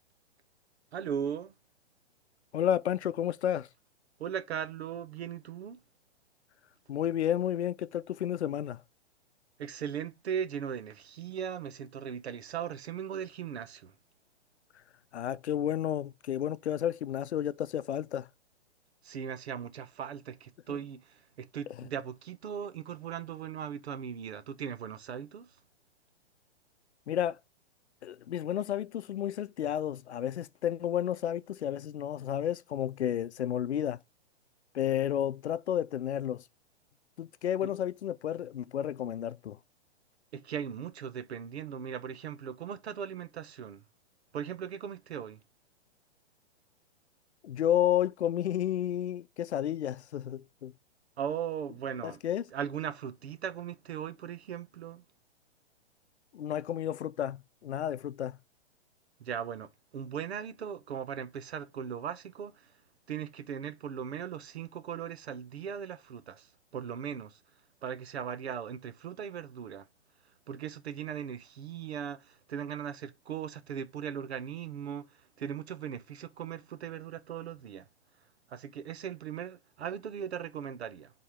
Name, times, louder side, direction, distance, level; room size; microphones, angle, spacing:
voice 1, 0.9-1.5 4.2-5.8 9.6-13.9 19.0-25.5 37.6-37.7 40.3-43.8 44.3-45.4 51.2-52.2 52.5-55.0 59.2-62.7 63.1-66.5 66.7-67.4 67.8-69.9 70.5-75.1 75.4-77.8 78.5-81.1, right 8 dB, 70° right, 1.1 m, -38 dB
voice 2, 2.5-3.7 6.9-8.8 15.1-18.3 27.1-27.4 28.0-34.0 34.7-36.4 37.2-39.6 47.4-50.7 52.0-52.5 56.3-58.4, left 10 dB, 80° left, 0.6 m, -31 dB
5.6 x 4.1 x 5.0 m
hypercardioid pair, 130°, 33 cm